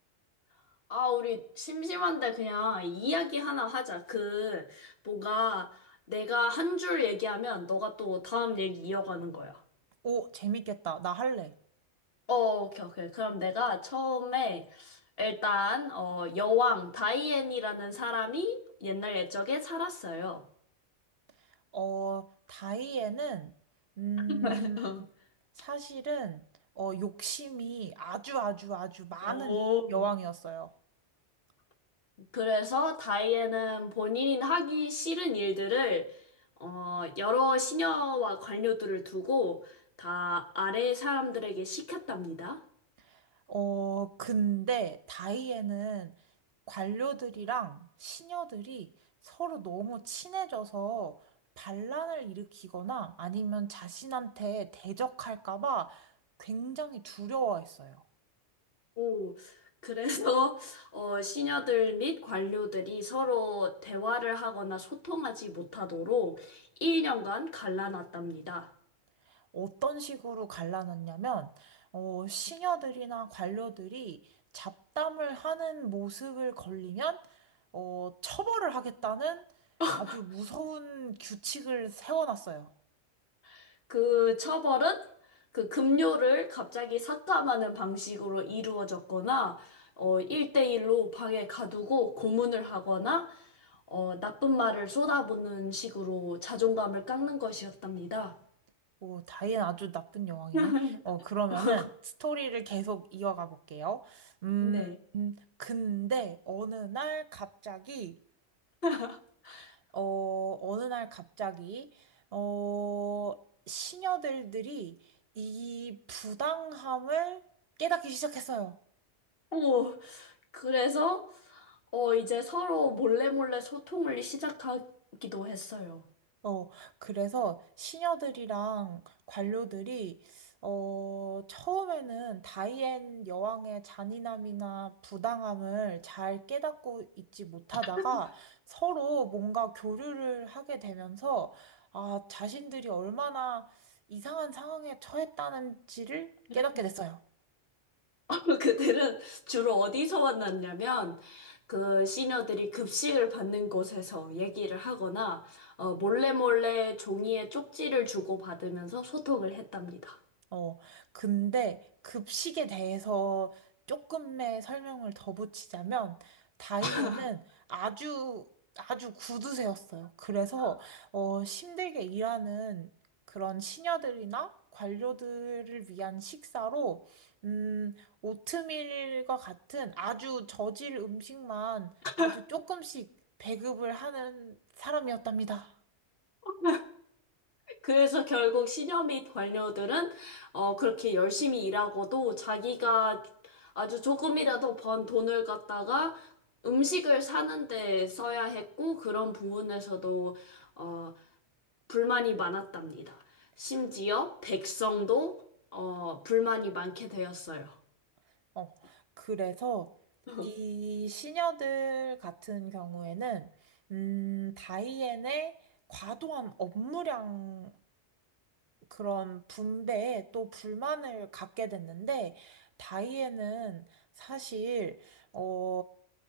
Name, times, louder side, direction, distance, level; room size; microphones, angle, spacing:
voice 1, 0.9-5.7 6.1-9.5 12.3-20.4 24.3-25.0 29.2-30.1 32.3-36.1 36.6-39.6 40.0-42.6 59.0-59.5 59.8-68.7 79.8-80.2 83.4-83.6 83.9-85.0 85.5-93.3 93.9-98.3 100.5-101.0 101.5-101.8 104.6-104.9 108.8-109.2 109.4-109.7 119.5-121.2 121.5-124.8 125.2-126.0 138.0-138.1 148.3-160.2 166.8-167.2 182.2-182.4 186.6-186.8 187.8-193.2 193.5-196.3 196.6-201.1 201.9-203.2 203.6-205.3 205.7-207.7 210.3-210.5, left 4 dB, 55° left, 1.7 m, -31 dB
voice 2, 10.0-11.6 21.7-23.5 24.0-24.8 25.6-26.4 26.8-29.6 29.9-30.7 43.1-43.2 43.5-46.1 46.7-48.9 49.2-51.2 51.6-56.1 56.4-58.0 69.5-74.2 74.5-77.2 77.7-79.4 79.9-82.7 99.0-100.7 101.0-101.9 102.2-104.9 105.1-108.2 109.5-111.9 112.3-113.4 113.7-114.9 115.4-117.4 117.8-118.7 126.4-138.3 138.7-143.6 144.1-147.2 160.5-167.4 167.7-168.4 168.8-172.9 173.3-181.9 182.2-183.1 183.4-185.7 208.6-209.9 210.4-213.5 213.9-215.5 215.9-217.7 218.9-223.8 224.2-225.8, right 7 dB, 60° right, 1.0 m, -35 dB
24.0 x 8.9 x 4.1 m
omnidirectional pair, 1.2 m